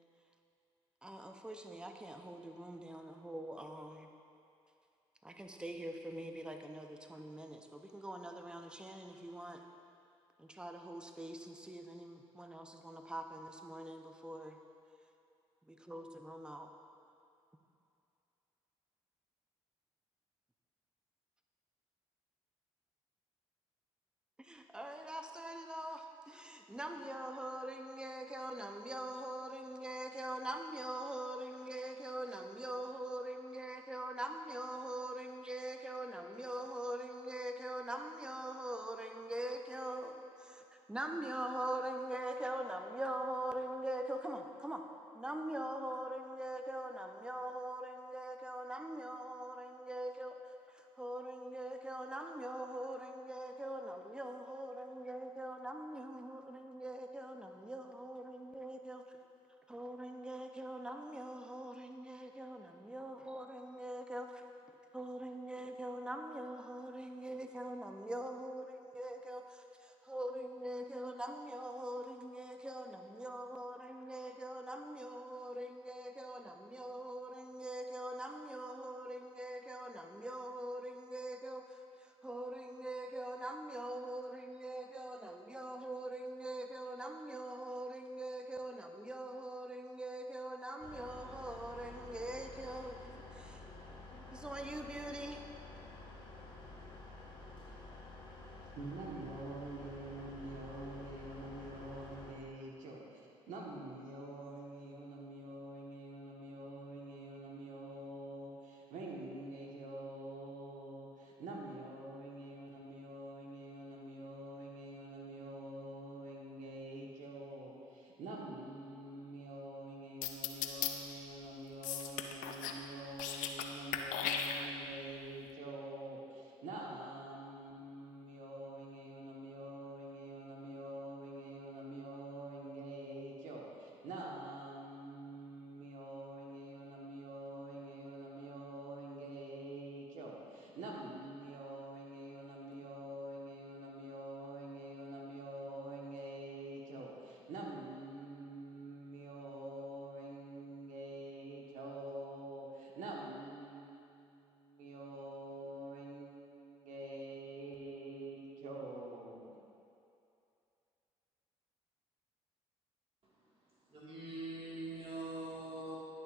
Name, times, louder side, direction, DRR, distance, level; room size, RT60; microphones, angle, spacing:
voice 1, 1.0-4.1 5.2-9.6 10.4-14.6 15.9-16.7 24.4-44.8 45.1-50.4 50.7-59.2 59.7-93.6 94.1-95.4, right 1 dB, 5° right, 5 dB, 0.6 m, -43 dB
sound 1, 90.8-102.3, left 2 dB, 35° left, 1.7 m, -51 dB
voice 2, 98.8-159.6, right 1 dB, 70° right, -2 dB, 1.3 m, -47 dB
sound 2, 120.2-120.9 121.8-122.8 123.1-123.7 123.9-125.0, left 9 dB, 75° left, 0.5 m, -36 dB
voice 3, 163.9-166.0, right 2 dB, 45° right, -6 dB, 1.7 m, -43 dB
10.5 x 6.4 x 2.5 m, 2.6 s
hypercardioid pair, 55°, 14 cm